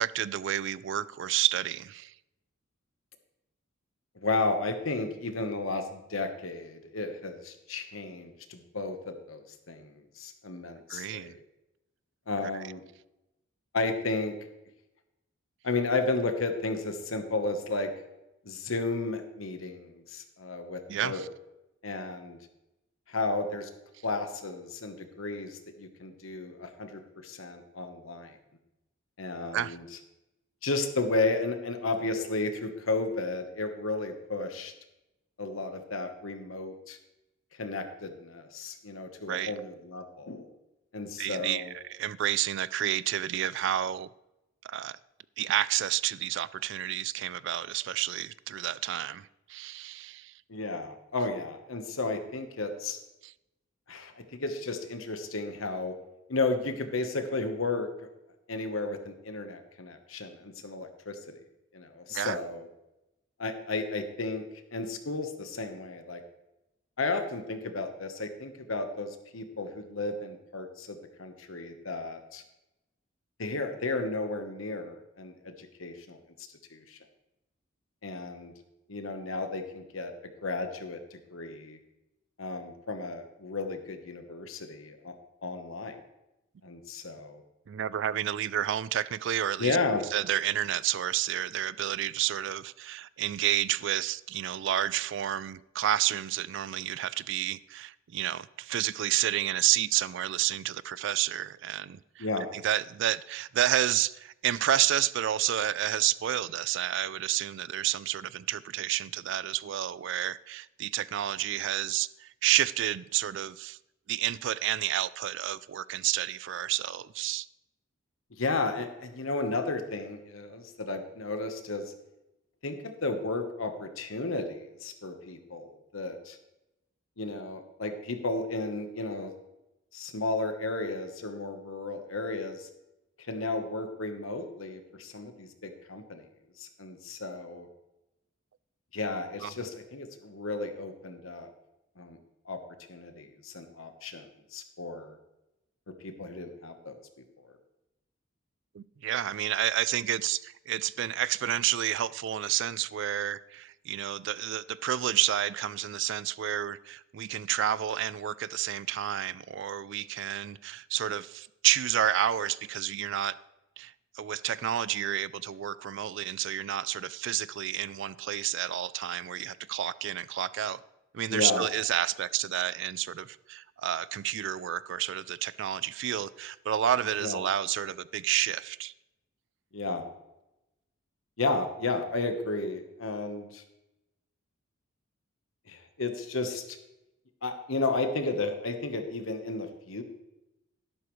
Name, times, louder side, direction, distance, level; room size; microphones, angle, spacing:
voice 1, 0.0-2.1 10.9-11.3 12.4-12.5 20.9-21.3 29.5-29.8 39.3-39.5 41.2-44.1 44.6-45.0 45.4-50.3 53.2-53.3 62.1-62.4 87.7-89.8 90.1-102.3 102.5-113.8 114.1-117.5 139.4-139.5 148.7-163.4 163.8-170.8 171.1-178.9, right 11 dB, 65° right, 0.3 m, -30 dB
voice 2, 4.1-11.4 12.3-12.8 13.7-14.4 15.6-17.9 18.4-21.2 21.8-22.4 23.1-23.7 24.0-28.4 29.2-29.8 30.6-34.7 35.4-37.0 37.6-40.5 40.9-41.7 50.5-53.0 53.9-56.0 56.3-58.1 58.5-61.2 61.7-62.7 63.4-64.4 64.7-66.2 67.0-72.4 73.4-77.0 78.0-78.5 78.9-81.8 82.4-85.1 85.4-86.0 86.6-87.4 89.6-90.0 102.2-102.5 118.3-121.9 122.6-126.4 127.2-129.3 129.9-132.7 133.2-136.2 136.6-137.7 138.9-141.5 142.0-142.2 142.4-142.6 142.9-145.2 146.0-147.0 171.3-171.7 177.2-177.4 179.7-180.0 181.4-183.6 185.7-186.8 187.4-190.0, left 3 dB, 85° left, 1.3 m, -33 dB
12.0 x 11.5 x 3.2 m
head